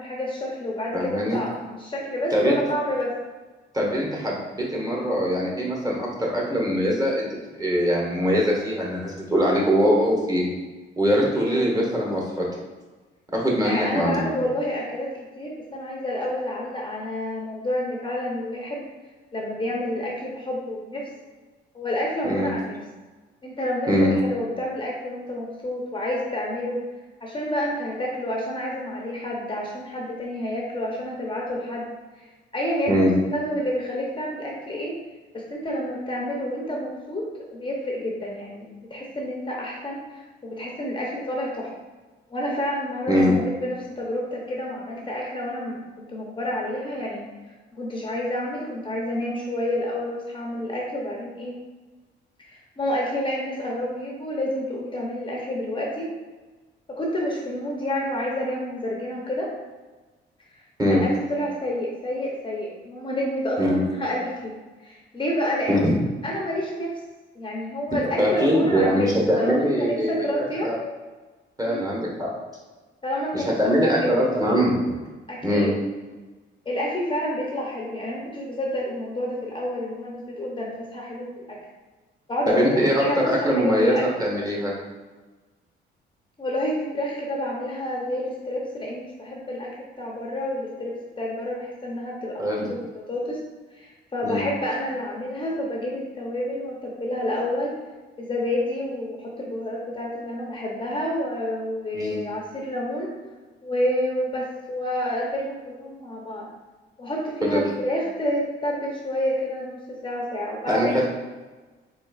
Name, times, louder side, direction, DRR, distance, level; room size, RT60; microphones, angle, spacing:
voice 1, 0.0-3.1 11.4-11.9 13.6-18.8 19.3-21.1 21.7-22.7 23.4-26.8 27.2-31.9 32.1-32.2 32.5-34.9 35.3-37.3 37.5-41.7 42.3-47.3 47.7-51.6 52.4-56.1 56.9-59.5 60.9-64.5 64.8-66.0 66.2-66.9 67.4-69.1 69.4-70.7 71.6-71.8 73.0-73.5 73.8-74.6 75.3-75.7 76.7-81.6 82.3-84.0 86.4-89.7 90.0-93.4 93.7-97.7 98.2-103.1 103.6-106.5 107.0-111.0, left 1 dB, 25° left, -2 dB, 0.7 m, -29 dB
voice 2, 0.9-1.4 2.3-2.5 3.7-7.2 7.5-10.6 11.0-12.4 13.3-14.3 22.2-22.5 23.9-24.1 32.9-33.1 43.1-43.3 60.8-61.0 63.6-63.8 65.7-66.0 68.2-70.2 70.6-70.8 71.6-72.3 73.3-74.9 75.4-75.7 82.5-84.7 92.4-92.7 94.2-94.5 101.9-102.2 107.4-107.6 110.7-111.1, equal, 20° right, -2 dB, 1.1 m, -22 dB
4.1 x 3.0 x 2.4 m, 1.3 s
cardioid pair, 90°, 20 cm